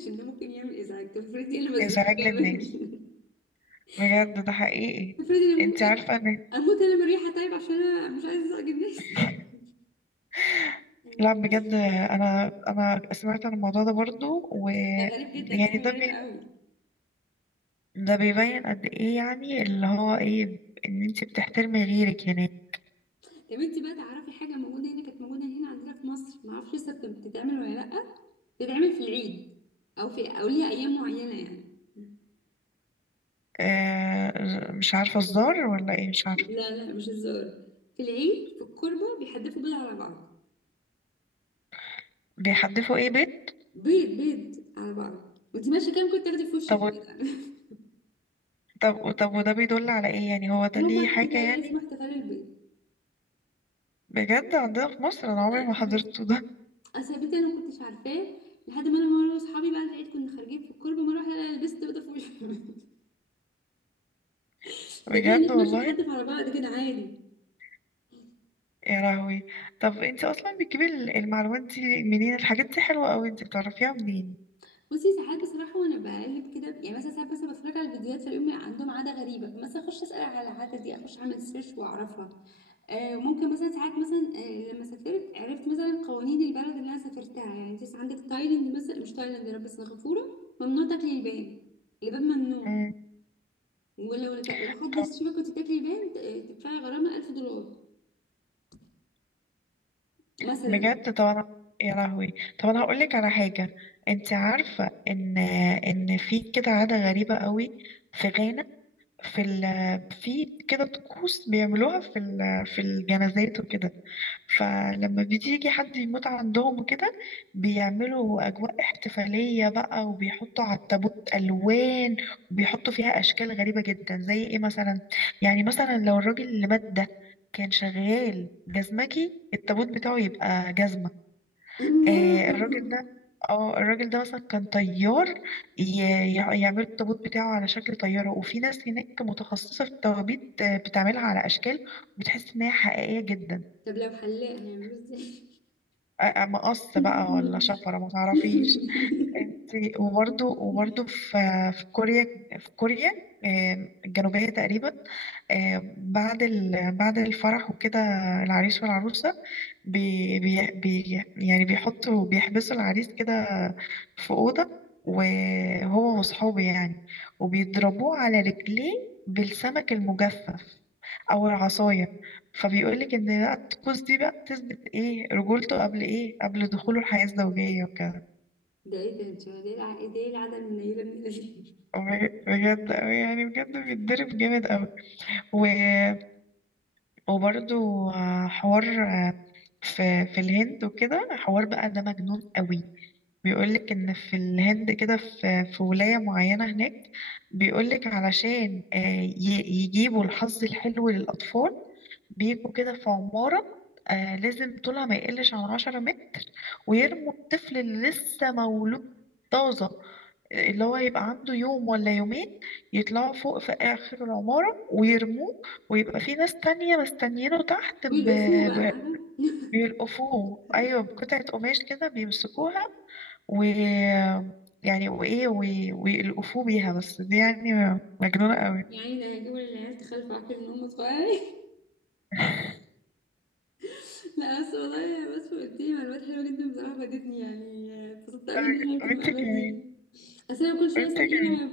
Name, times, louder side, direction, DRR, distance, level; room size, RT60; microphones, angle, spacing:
voice 1, 0.0-2.9 3.9-4.1 5.2-5.9 6.5-9.2 11.0-11.6 15.0-16.4 23.2-28.0 28.6-29.4 30.0-31.7 31.9-32.1 36.3-37.5 38.0-40.2 43.7-44.5 44.8-45.2 45.5-46.9 47.2-47.5 50.7-52.4 55.5-56.0 56.9-58.3 58.7-62.6 64.6-67.1 68.1-68.2 74.6-90.3 90.6-91.5 92.0-92.7 94.0-97.6 100.4-100.9 131.8-132.8 143.9-145.4 147.0-147.6 148.3-149.5 150.3-150.4 150.7-150.8 178.8-181.6 183.9-184.0 218.1-219.7 220.7-220.8 221.1-221.2 228.9-231.5 233.8-239.7 240.1-241.7, left 1 dB, 60° left, 5 dB, 5.3 m, -30 dB
voice 2, 1.8-2.6 4.0-5.1 5.6-6.4 9.0-9.4 10.3-10.8 11.2-15.1 15.4-16.1 17.9-20.6 20.8-22.5 33.6-36.5 41.7-42.0 42.4-43.3 46.7-46.9 48.8-51.7 54.1-56.4 65.1-65.9 68.8-74.3 92.7-92.9 94.5-95.1 100.7-101.4 101.8-108.6 109.2-110.8 111.1-127.1 127.5-129.3 129.7-131.1 131.7-133.0 133.5-143.6 146.2-149.1 149.3-149.4 149.7-164.6 165.1-170.6 171.0-173.6 173.8-178.2 181.9-186.2 187.3-189.3 189.8-192.8 193.4-201.7 202.4-203.6 204.1-209.0 209.5-218.9 219.7-224.5 224.8-228.8 232.3-232.8 238.5-238.7 239.0-239.8 241.0-241.6, left 2 dB, 40° left, 14 dB, 0.9 m, -26 dB
23.0 x 22.0 x 8.6 m, 0.74 s
head